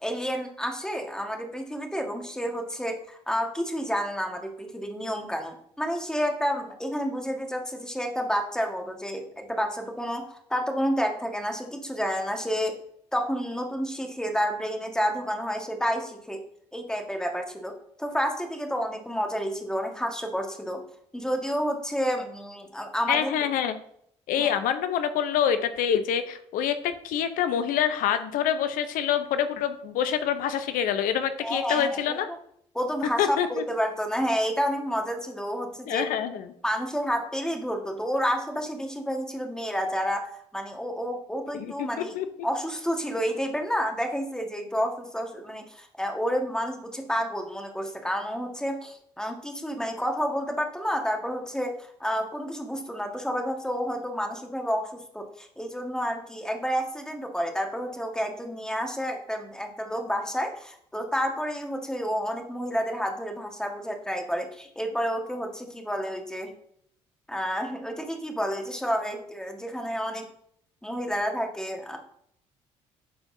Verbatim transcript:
Alien আসে আমাদের পৃথিবীতে এবং সে হচ্ছে আহ, কিছুই জানে না আমাদের পৃথিবীর নিয়ম কানুন। মানে সে একটা, এখানে বুঝাতে চাচ্ছে যে সে একটা বাচ্চার মতো, যে একটা বাচ্চা তো কোনো, তার তো কোনো ত্যাগ থাকে না, সে কিচ্ছু জানে না, সে তখন নতুন শিখে, তার ব্রেইনে যা ঢোকানো হয় সে তাই শিখে। এই টাইপের ব্যাপার ছিল। তো ফার্স্টের দিকে তো অনেক মজারই ছিল, অনেক হাস্যকর ছিল। যদিও হচ্ছে উম, আ- হ্যাঁ, আমাদের। হ্যাঁ, হ্যাঁ। এই হ্যাঁ, আমার না মনে পড়লো এটাতে, এই যে ওই একটা কি একটা মহিলার হাত ধরে বসেছিল ভরে, পুরো বসে তারপর ভাষা শিখে গেল, এরকম একটা কি হ্যাঁ, একটা হ্যাঁ, হ্যাঁ, হয়েছিল ও না? তো ও তো ভাষাও বলতে পারতো না। হ্যাঁ, এটা অনেক মজা ছিল। ও হচ্ছে যে হ্যাঁ, হ্যাঁ, হ্যাঁ। মানুষের হাত পেলেই ধরতো। তো ওর আশেপাশে বেশিরভাগই ছিল মেয়েরা, যারা মানে ও ও ও তো একটু মানে অসুস্থ ছিল এই টাইপের, না দেখাইছে যে একটু অসুস্থ অসু- মানে আহ, ওরে মানুষ বুঝছে পাগল মনে করছে, কারণ ও হচ্ছে আহ, কিছুই মানে কথাও বলতে পারতো না, তারপর হচ্ছে আহ কোনো কিছু বুঝতো না। তো সবাই ভাবছে ও হয়তো মানসিক ভাবে অসুস্থ। এই জন্য আর কি একবার অ্যাক্সিডেন্টও করে, তারপর হচ্ছে ওকে একজন নিয়ে আসে, একটা একটা লোক বাসায়। তো তারপরেই হচ্ছে ও অনেক মহিলাদের হাত ধরে ভাষা বোঝার ট্রাই করে। এরপরে ওকে হচ্ছে কি বলে ওই যে আহ ওইটাকে কি বলে, ওই যে সব এক- যেখানে অনেক মহিলারা থাকে।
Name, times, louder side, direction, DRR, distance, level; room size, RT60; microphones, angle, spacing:
voice 1, 0.0-12.8 13.1-16.4 16.7-20.8 21.1-23.5 24.4-24.5 31.4-32.0 32.7-36.1 36.6-42.2 42.4-66.5 67.3-70.3 70.8-72.0, equal, 5° left, 3 dB, 1.5 m, -30 dB
voice 2, 23.1-23.7 24.3-32.3 33.2-33.6 35.9-36.5 41.5-42.3, left 9 dB, 70° left, 10 dB, 0.7 m, -26 dB
11.0 x 4.5 x 2.7 m, 0.68 s
hypercardioid pair, 55°, 15 cm